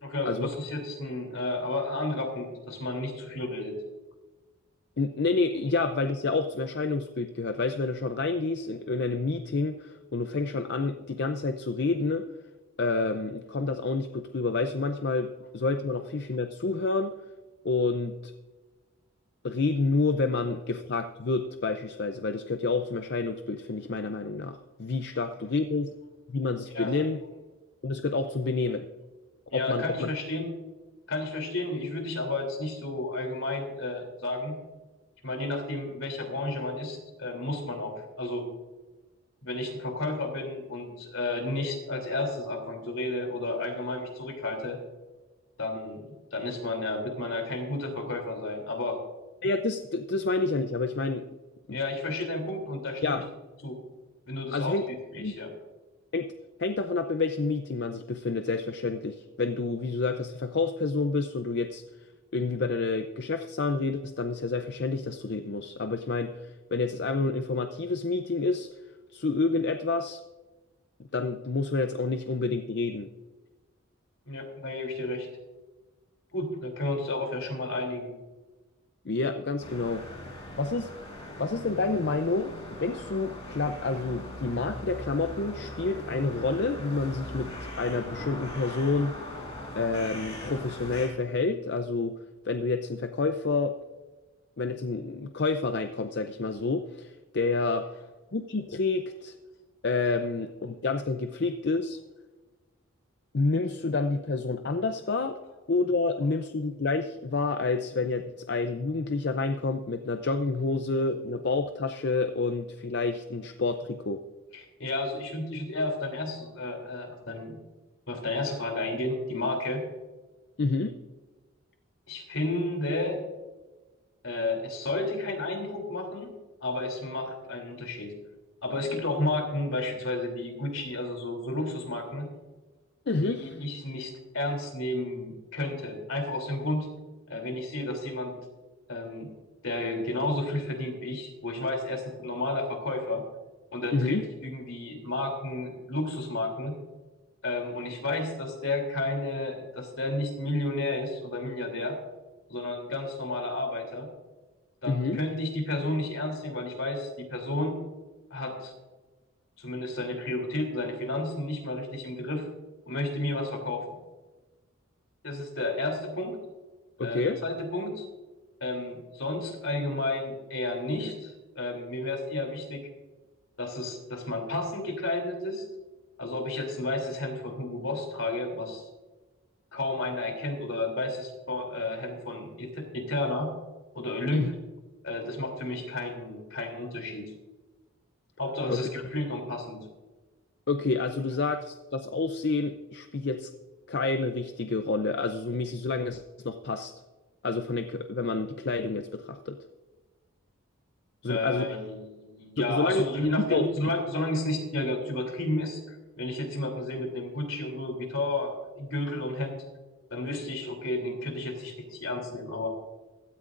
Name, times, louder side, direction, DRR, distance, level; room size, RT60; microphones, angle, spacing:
voice 1, 0.0-3.7 26.7-26.9 29.5-30.5 31.1-34.5 35.2-38.5 39.4-44.8 45.6-49.0 51.7-53.2 53.6-53.8 54.3-54.8 55.1-55.5 74.3-75.3 76.3-78.1 114.5-117.6 118.1-119.8 122.1-123.2 124.2-126.3 126.6-128.1 128.6-132.3 133.2-136.9 137.3-138.3 138.9-139.3 139.6-143.2 143.7-146.8 147.4-152.0 152.5-154.1 154.8-157.8 158.3-158.7 159.6-162.5 162.9-163.8 165.2-166.3 167.0-168.1 168.6-172.8 173.6-175.6 176.2-178.9 179.7-183.5 183.9-184.5 185.0-187.2 188.4-189.8 201.3-209.5 210.1-212.7, left 2 dB, 75° left, 3 dB, 3.2 m, -32 dB
voice 2, 5.0-12.2 12.8-17.1 17.6-18.3 19.4-25.9 26.3-27.2 27.8-28.8 29.5-30.1 49.4-51.3 51.7-51.8 53.0-53.3 54.5-54.8 55.2-55.4 56.1-56.3 56.6-61.8 62.3-68.7 69.1-70.2 71.1-73.1 79.1-80.0 80.6-80.9 81.4-82.5 82.8-89.2 89.7-92.2 92.4-93.7 94.6-97.9 98.3-99.3 99.8-102.0 103.3-105.3 105.7-114.2 120.6-120.9 133.1-133.6 143.9-144.2 154.9-155.2 167.0-167.4 184.3-184.5 188.7-189.0 190.7-193.5 193.9-196.9 197.4-199.6 201.2-201.7 202.6-203.0 203.5-203.7, left 3 dB, 55° left, 8 dB, 0.6 m, -29 dB
sound 1, 79.6-91.1, left 1 dB, 30° left, 4.1 m, -40 dB
16.0 x 13.5 x 2.6 m, 1.2 s
head